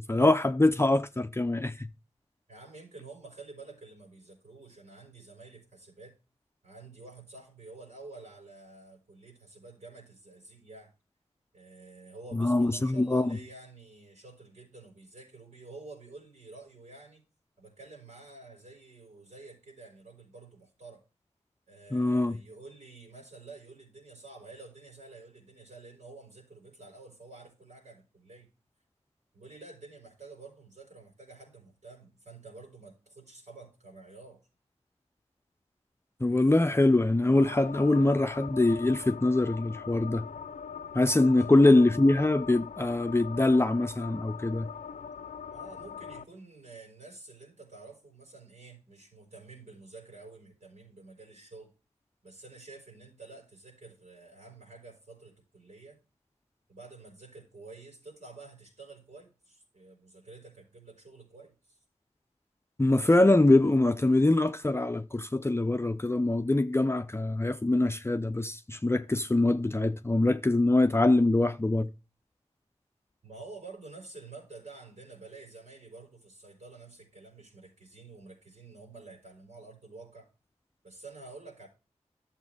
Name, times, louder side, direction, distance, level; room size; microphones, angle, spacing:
voice 1, 0.0-1.9 12.3-13.4 21.9-22.4 36.2-40.3 40.9-44.7 62.8-71.9, left 2 dB, 20° left, 0.6 m, -24 dB
voice 2, 2.5-6.1 6.6-10.9 11.5-17.2 17.6-21.0 21.7-28.5 29.3-34.4 41.3-41.5 45.5-51.7 52.2-56.0 56.7-61.8 73.2-80.3 80.8-81.7, right 3 dB, 75° right, 5.1 m, -49 dB
sound 1, 37.3-46.2, left 6 dB, 90° left, 0.6 m, -42 dB
12.0 x 7.4 x 3.4 m
cardioid pair, 45°, 12 cm